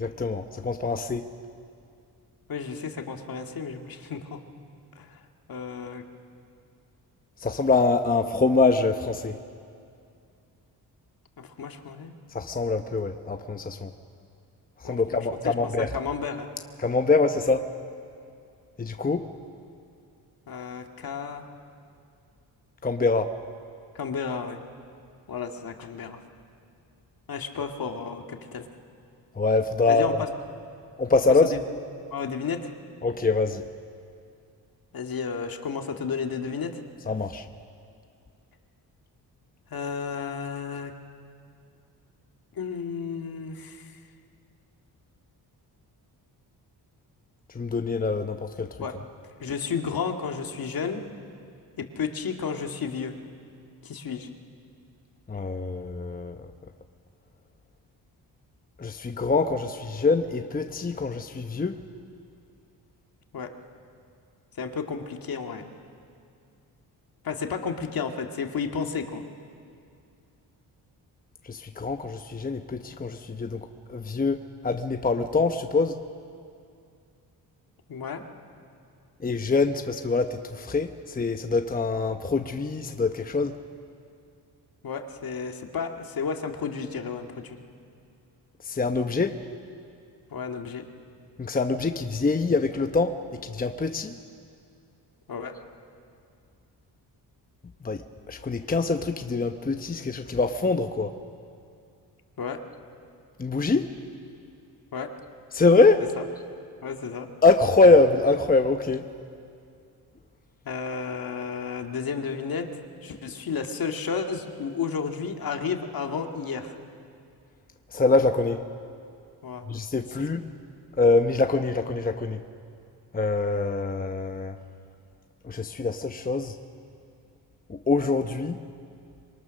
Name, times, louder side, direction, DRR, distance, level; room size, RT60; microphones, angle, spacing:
voice 1, 0.0-1.3 7.4-9.4 12.3-13.9 14.8-15.9 16.8-17.7 18.8-19.3 22.8-23.3 29.4-30.2 31.0-31.5 33.0-33.6 37.1-37.4 47.5-48.7 55.3-56.5 58.8-61.8 71.5-76.0 79.2-83.6 88.6-89.4 91.4-93.2 93.5-94.2 97.8-101.1 103.4-103.9 105.5-106.0 107.4-109.1 117.9-118.6 119.7-120.4 121.0-122.4 123.1-124.6 125.4-126.5 127.7-128.6, left 3 dB, 20° left, 6 dB, 1.0 m, -24 dB
voice 2, 2.5-4.4 5.0-5.2 5.5-6.0 11.4-12.1 14.8-16.5 20.5-21.5 23.9-24.6 25.3-26.2 27.3-28.7 29.9-30.3 31.3-31.6 32.1-32.7 34.9-36.8 39.7-40.9 42.5-43.9 48.8-49.0 49.4-51.0 51.8-53.2 53.8-54.3 63.3-63.5 64.6-65.7 67.2-69.2 77.9-78.2 84.8-87.6 90.3-90.8 95.3-95.5 102.4-102.6 104.9-105.1 106.2-106.3 106.8-107.3 110.6-116.7 119.4-119.7 120.1-120.3, left 6 dB, 60° left, 4 dB, 2.0 m, -32 dB
26.5 x 23.5 x 6.4 m, 2.4 s
cardioid pair, 85°, 40 cm